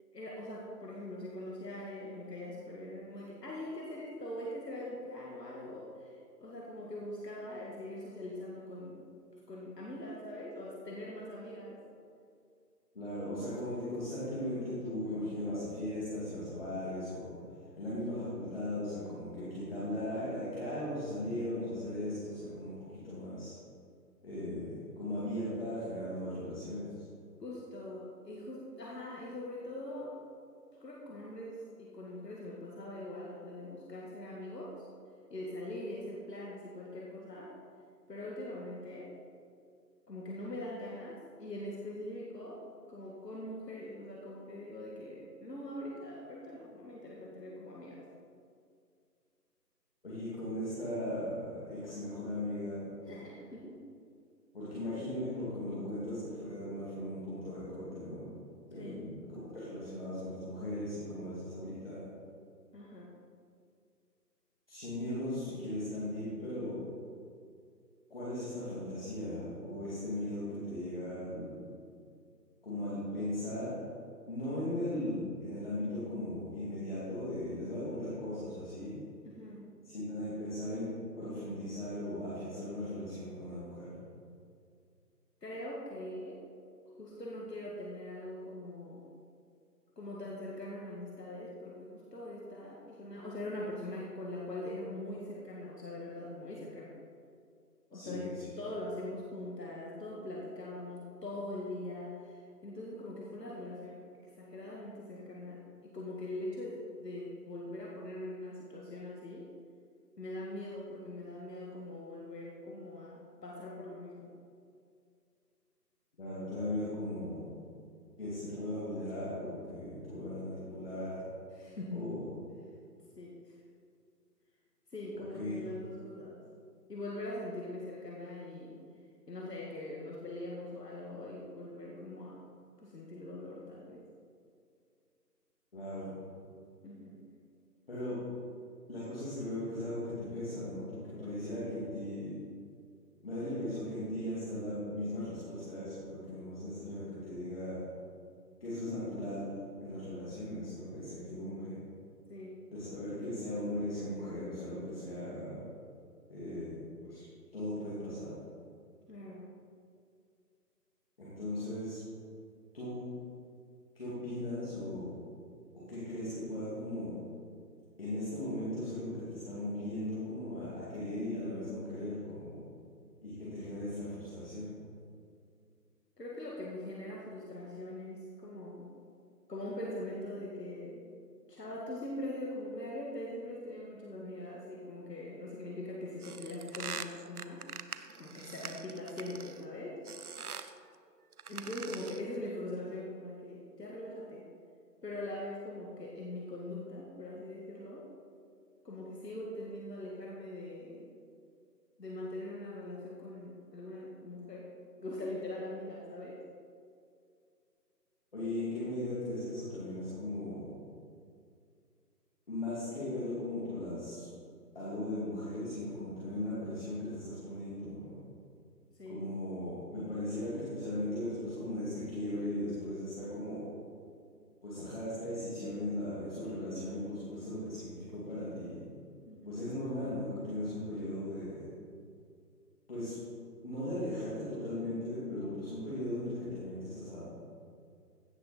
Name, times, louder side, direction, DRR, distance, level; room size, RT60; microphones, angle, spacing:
voice 1, 0.1-9.1 9.3-11.8 27.4-30.2 30.7-34.9 35.3-37.5 38.1-39.1 40.1-42.6 42.9-48.0 53.1-53.8 58.7-59.1 62.7-63.1 79.2-79.6 85.4-86.4 86.9-89.0 90.0-96.9 97.9-104.0 104.4-109.5 110.2-114.3 121.5-122.2 123.2-123.6 124.9-126.4 126.9-128.8 129.3-132.4 132.8-134.0 136.8-137.3 152.3-152.6 159.1-159.5 176.2-178.9 179.5-181.1 181.5-187.6 188.2-190.0 191.5-194.4 195.0-198.1 198.8-201.1 202.0-204.7 205.0-206.4 219.0-219.2 229.3-229.5, left 1 dB, 70° left, -3 dB, 1.9 m, -42 dB
voice 2, 12.9-17.4 17.8-22.8 23.0-23.5 24.2-26.9 50.0-52.9 54.5-58.4 58.7-62.0 64.7-66.8 68.1-71.6 72.6-73.8 74.3-79.0 79.8-84.0 97.9-98.4 116.2-117.5 118.2-121.3 121.9-122.3 125.3-125.7 135.7-136.2 137.9-138.2 138.9-142.4 143.2-147.8 148.6-149.5 149.8-151.8 152.7-155.7 156.3-157.2 157.5-158.3 161.2-162.0 162.7-163.0 163.9-165.1 165.7-167.2 168.0-172.6 173.2-174.7 208.3-210.7 212.5-214.3 214.7-218.3 219.1-223.6 224.6-228.8 229.4-231.7 232.9-233.1 233.6-237.3, left 1 dB, 35° left, -9 dB, 2.5 m, -38 dB
sound 1, 186.2-189.6 190.1-190.8 191.3-192.3, right 6 dB, 65° right, 0.6 m, -43 dB
16.0 x 5.9 x 4.2 m, 2.3 s
figure-of-eight pair, 175°, 50 cm